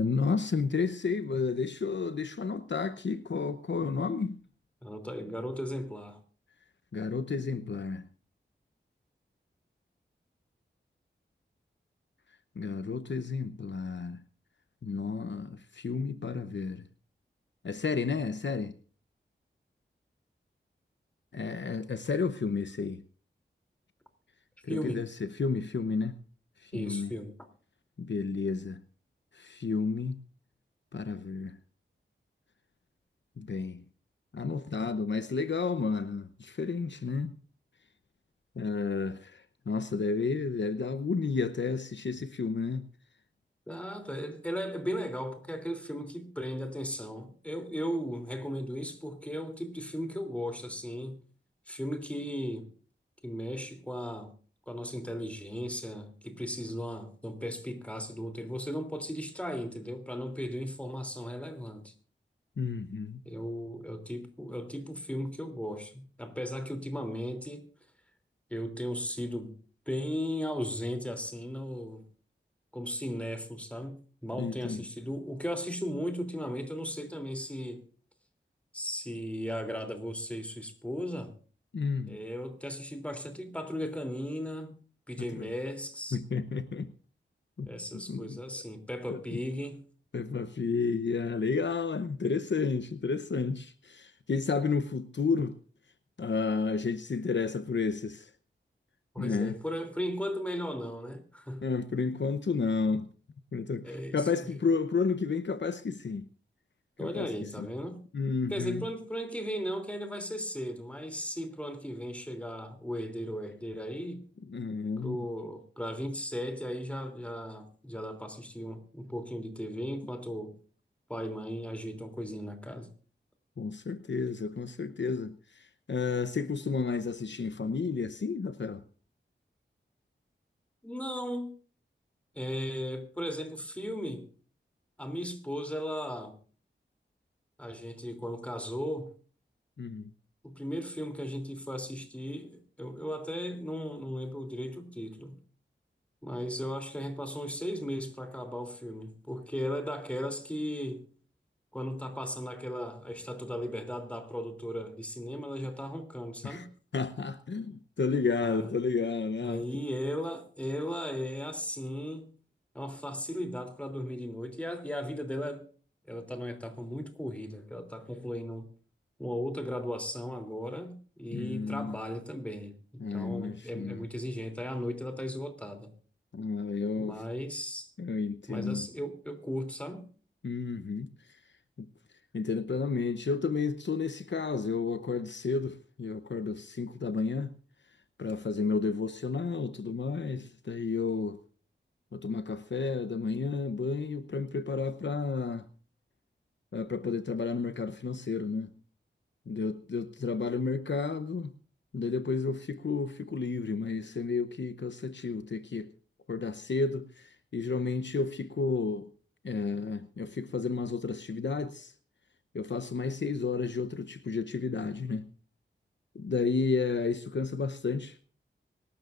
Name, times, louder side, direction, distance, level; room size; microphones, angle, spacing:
voice 1, 0.0-4.4 6.9-8.0 12.6-14.2 14.8-16.8 17.6-18.7 21.3-23.0 24.6-26.2 26.6-27.1 28.0-28.8 29.3-30.2 30.9-31.6 33.4-33.8 34.3-37.3 38.6-42.9 62.6-63.2 74.4-74.8 81.7-82.2 85.4-85.5 86.1-86.9 87.6-87.7 88.1-88.6 89.1-89.4 90.1-95.6 96.2-98.3 99.2-99.6 101.6-103.1 103.5-106.3 107.0-107.3 107.6-107.7 108.1-108.8 114.5-115.2 123.6-128.8 139.8-140.1 156.4-156.7 156.9-159.6 171.3-172.0 173.0-174.0 176.3-177.2 178.0-178.9 180.4-181.1 181.8-181.9 182.3-187.5 188.2-191.4 192.1-195.6 196.7-198.7 199.5-201.5 201.9-205.9 206.3-209.1 209.4-211.9 212.5-215.3 216.1-218.2, left 4 dB, 65° left, 0.8 m, -31 dB
voice 2, 4.8-6.2 24.7-25.0 26.7-27.3 43.7-51.2 51.7-52.7 53.2-54.3 54.7-61.9 63.2-67.7 68.5-69.6 69.9-72.0 72.7-77.8 78.7-81.3 82.1-84.8 85.1-86.2 87.7-89.8 99.1-101.7 103.8-104.5 107.0-108.0 108.5-114.2 115.0-120.6 121.1-122.9 130.8-131.5 132.3-134.3 135.0-136.4 137.6-139.1 140.4-145.4 146.2-151.1 151.7-156.7 158.4-158.8 159.4-162.3 162.7-165.6 166.0-168.7 169.2-172.8 173.1-175.9 177.0-177.9 178.5-180.1, equal, 5° left, 3.1 m, -36 dB
24.5 x 12.5 x 2.5 m
wide cardioid pair, 90°, 20 cm